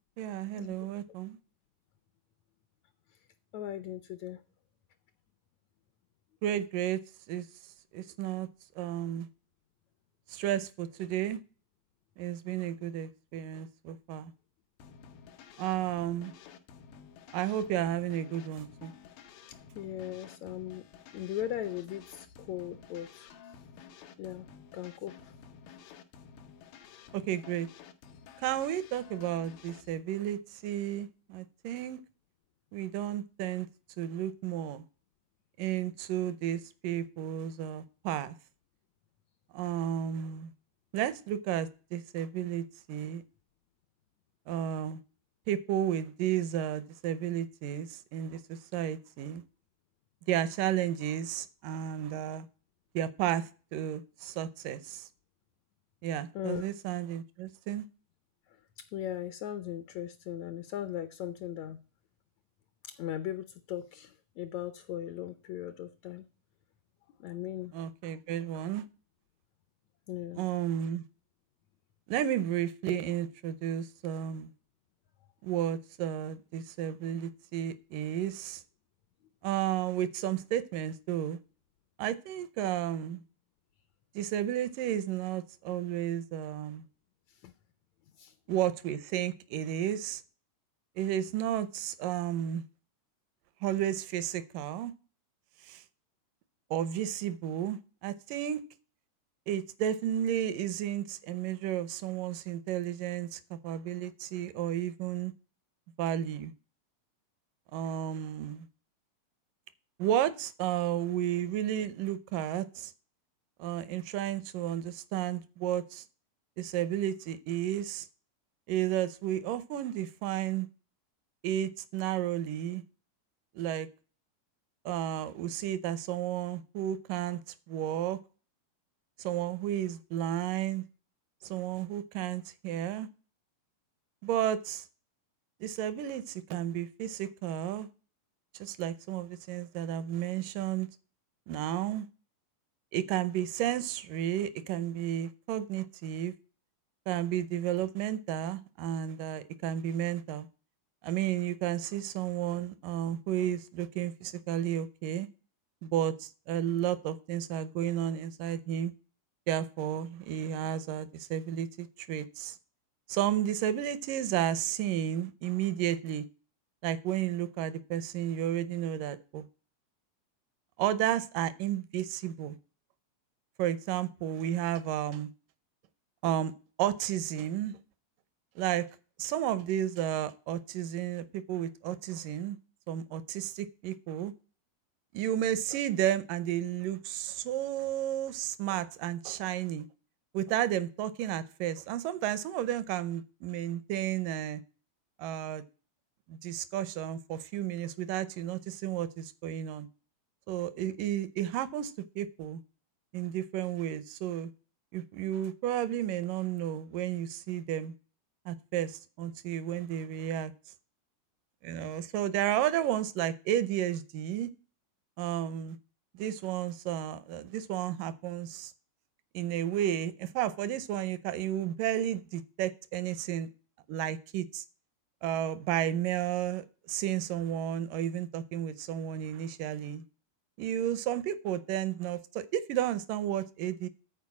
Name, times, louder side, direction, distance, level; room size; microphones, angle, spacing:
voice 1, 0.2-1.4 6.4-7.0 7.3-7.5 7.9-8.5 8.8-9.3 10.3-11.4 12.2-14.3 15.6-16.3 17.3-18.9 27.1-27.7 28.4-32.0 32.7-33.7 34.0-34.8 35.6-38.3 39.5-40.5 40.9-43.2 44.5-45.0 45.5-49.4 50.3-52.5 53.0-55.0 56.0-57.9 67.7-68.8 70.4-71.0 72.1-74.5 75.4-78.6 79.4-81.4 82.0-83.2 84.2-86.8 88.5-90.2 91.0-92.6 93.6-94.9 95.6-95.8 96.7-98.6 99.5-105.3 106.0-106.5 107.7-108.7 110.0-112.9 113.6-116.0 116.6-118.1 118.7-120.7 121.4-122.8 123.6-123.9 124.9-127.4 127.7-128.2 129.2-130.8 131.4-133.1 134.2-134.8 135.6-137.9 138.6-140.9 141.5-142.1 142.9-146.3 147.1-150.5 151.0-155.3 155.8-158.9 159.5-162.6 163.1-166.3 166.8-169.5 170.8-172.6 173.6-175.3 176.2-176.5 176.8-177.8 178.6-178.9 179.2-182.6 182.9-184.3 185.1-189.9 190.3-194.6 195.2-195.6 196.3-199.9 200.5-202.6 203.1-204.5 204.9-207.9 208.5-210.5 211.6-214.5 215.2-215.8 216.1-218.7 219.3-223.5 223.9-224.6 225.2-230.0 230.6-233.9, right 11 dB, 80° right, 2.4 m, -32 dB
voice 2, 3.5-4.4 19.7-20.8 21.1-23.3 24.2-24.5 24.7-25.1 56.3-56.6 58.8-61.8 62.8-66.2 67.2-67.7 70.1-70.4 87.4-87.5 88.2-88.3, left 11 dB, 75° left, 1.7 m, -38 dB
sound 1, 14.8-29.9, left 7 dB, 90° left, 2.8 m, -52 dB
11.0 x 4.7 x 7.1 m
omnidirectional pair, 3.8 m